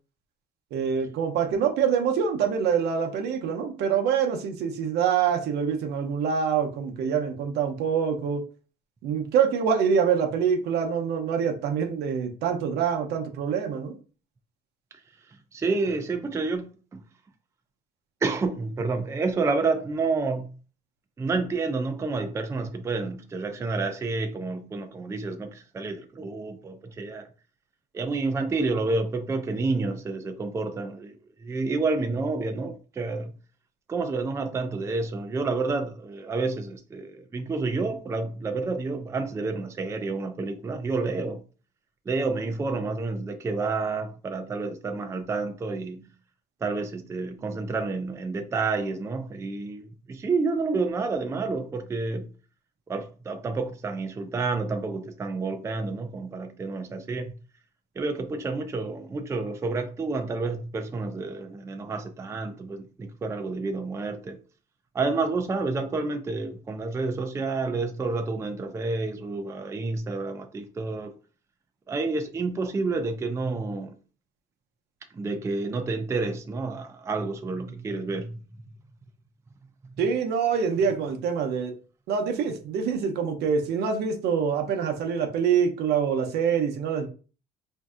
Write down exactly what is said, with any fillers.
eh, como para que no pierda emoción también la, la, la película, ¿no? Pero bueno, si, si, si da, si lo he visto en algún lado, como que ya me han contado un poco. Mm, Creo que igual iría a ver la película, no, no, no haría también de tanto drama, tanto problema, ¿no? Sí, sí, pucha, yo, perdón, eso la verdad no, no entiendo, ¿no? Cómo hay personas que pueden pucha, reaccionar así, como, bueno, como dices, ¿no? Que se sale del grupo, pucha, ya, ya muy infantil, yo lo veo, pe- peor que niños se, se comportan. I- Igual mi novia, ¿no? O sea, ¿cómo se va a enojar tanto de eso? Yo, la verdad, eh, a veces, este, incluso yo, la, la verdad, yo, antes de ver una serie o una película, yo leo, leo, me informo más o menos de qué va, para tal vez estar más al tanto y tal vez este, concentrarme en, en detalles, ¿no? Y, y sí, yo no lo veo nada de malo, porque al- t- tampoco te están insultando, tampoco te están golpeando, ¿no? Como para que te enojes así. Yo veo que pucha, mucho, mucho sobreactúan tal vez personas de, de enojarse tanto, pues ni que fuera algo de vida o muerte. Además, vos sabes, actualmente con las redes sociales, todo el rato uno entra a Facebook, a Instagram, a TikTok, ahí es imposible de que no, de que no te enteres, ¿no? A- Algo sobre lo que quieres ver. Sí, no, hoy en día con el tema de... No, difícil, difícil, como que si no has visto, apenas ha salido la película o la serie, si no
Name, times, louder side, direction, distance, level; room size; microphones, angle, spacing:
voice 1, 0.7-8.4 9.0-14.0 80.0-81.7 82.1-87.1, right 7 dB, 75° right, 0.7 m, -25 dB
voice 2, 15.5-16.6 16.9-17.1 18.2-20.5 21.2-27.3 27.9-33.3 33.9-41.4 42.1-46.1 46.6-52.3 52.9-57.3 58.0-64.4 64.9-71.1 71.9-74.0 75.1-78.4, right 3 dB, 15° right, 0.3 m, -29 dB
3.0 x 2.6 x 2.4 m
cardioid pair, 110°, 17 cm